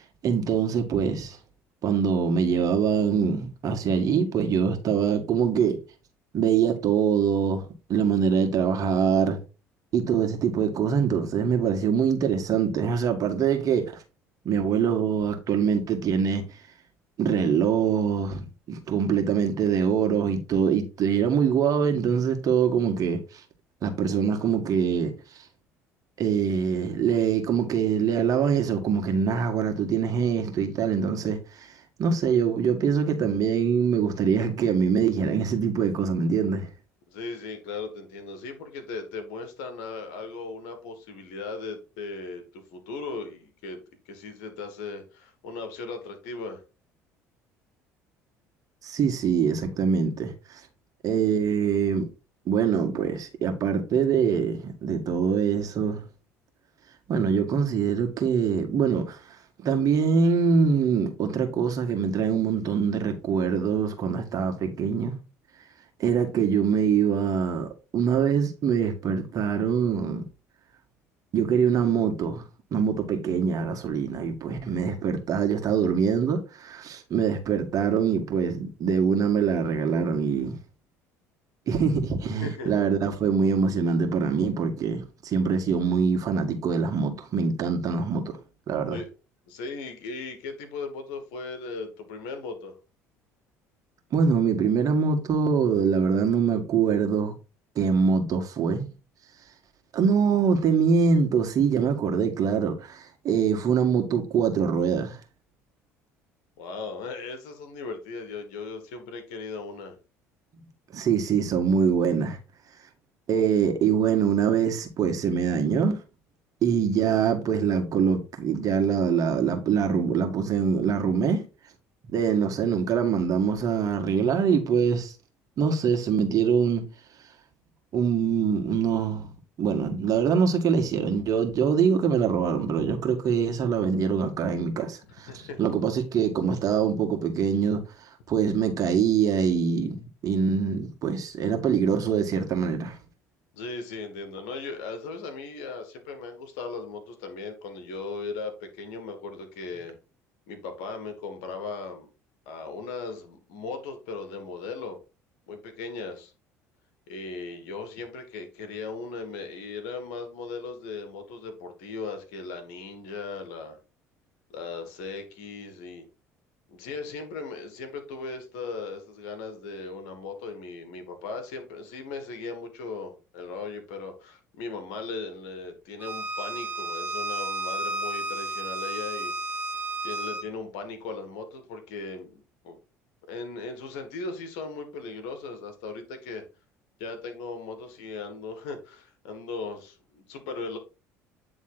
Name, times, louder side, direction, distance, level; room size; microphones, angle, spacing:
voice 1, 0.2-1.4 1.8-5.8 6.3-7.6 7.9-9.4 9.9-14.0 14.4-16.5 17.2-23.4 23.8-25.1 26.2-31.7 32.0-36.7 48.8-50.6 51.0-52.1 52.4-56.0 57.1-65.2 66.0-70.3 71.3-72.4 72.7-80.6 81.7-88.4 88.7-89.0 94.1-97.3 97.7-98.9 99.9-105.2 110.9-112.4 113.3-116.0 116.6-121.5 122.1-125.1 125.6-126.9 127.9-129.3 129.6-135.3 135.6-137.8 138.3-143.0, right 6 dB, 50° right, 1.7 m, -24 dB
voice 2, 37.1-46.6 82.4-82.8 88.9-89.1 89.5-92.7 106.6-110.0 135.1-135.6 143.5-149.9 150.5-152.1 152.4-155.0 155.5-156.3 157.1-163.8 164.5-166.1 166.7-179.3 180.0-182.8 183.3-186.4 187.0-190.8, left 4 dB, 75° left, 1.7 m, -37 dB
Bowed string instrument, 176.0-180.5, right 2 dB, 25° right, 1.2 m, -32 dB
9.0 x 3.6 x 3.9 m
hypercardioid pair, 65°, 8 cm